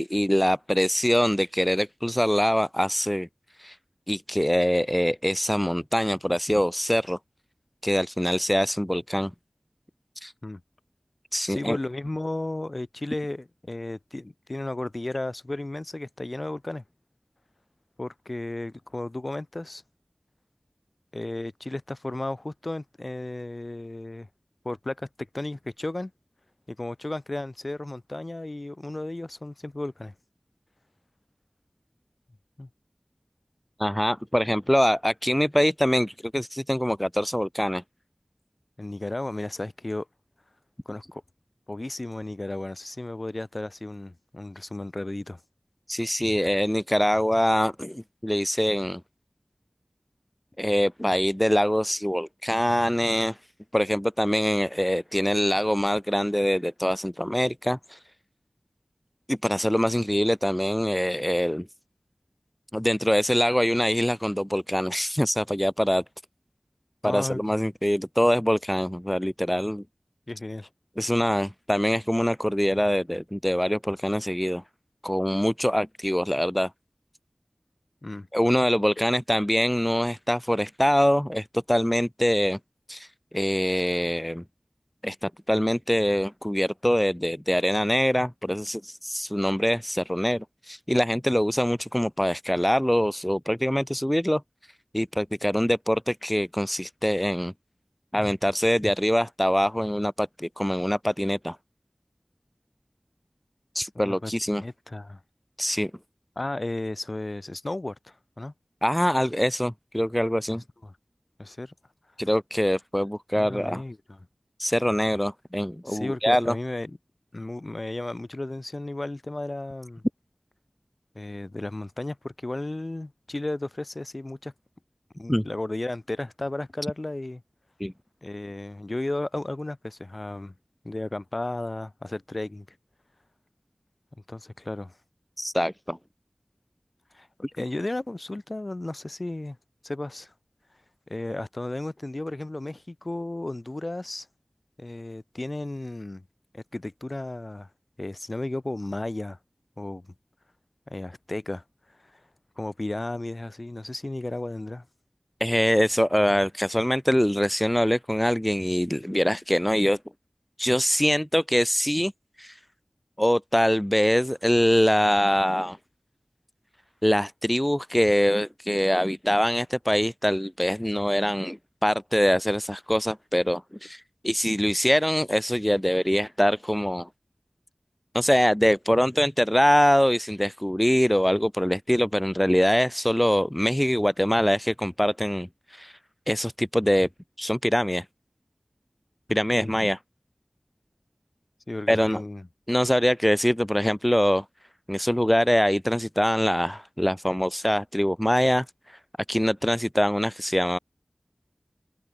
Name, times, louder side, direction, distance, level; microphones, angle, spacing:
voice 1, 0.0-3.3 3.6-3.8 4.1-7.2 7.8-9.3 10.2-10.3 11.3-11.8 33.8-37.8 45.9-49.0 50.6-53.4 53.7-58.0 59.3-61.7 62.7-66.0 67.0-69.8 71.0-74.6 75.0-76.7 78.3-82.6 82.9-83.1 83.3-84.4 85.0-94.4 94.9-97.5 98.1-101.6 103.7-104.6 105.6-105.9 108.8-110.6 112.2-113.8 114.6-116.5 125.3-125.4 127.8-127.9 135.4-136.0 155.4-160.0 160.6-162.1 162.4-162.6 163.2-165.8 167.0-177.1 178.1-186.0 186.3-187.1 187.4-188.0 189.3-190.0 191.9-192.2 192.7-194.4 194.9-199.0 199.3-200.8, equal, 10° left, 0.5 m, -24 dB
voice 2, 11.5-16.8 18.0-19.8 21.1-24.3 24.6-25.1 25.3-26.1 26.7-30.1 32.6-32.7 38.8-40.1 40.9-41.2 41.7-45.4 67.0-67.4 70.3-70.7 78.0-78.3 79.0-79.1 104.0-104.3 104.6-105.2 106.4-108.5 110.5-110.9 111.4-111.7 113.4-114.2 115.9-117.0 117.3-120.0 121.1-124.5 125.1-127.4 128.2-130.5 130.8-132.7 134.3-134.9 137.1-137.3 137.5-139.6 139.8-140.3 141.1-144.3 144.8-146.2 146.5-147.7 148.0-149.4 149.8-150.1 150.9-151.6 152.0-152.2 152.6-154.9 189.5-189.7 191.7-192.5, left 2 dB, 50° left, 3.9 m, -34 dB
wide cardioid pair, 50°, 0 cm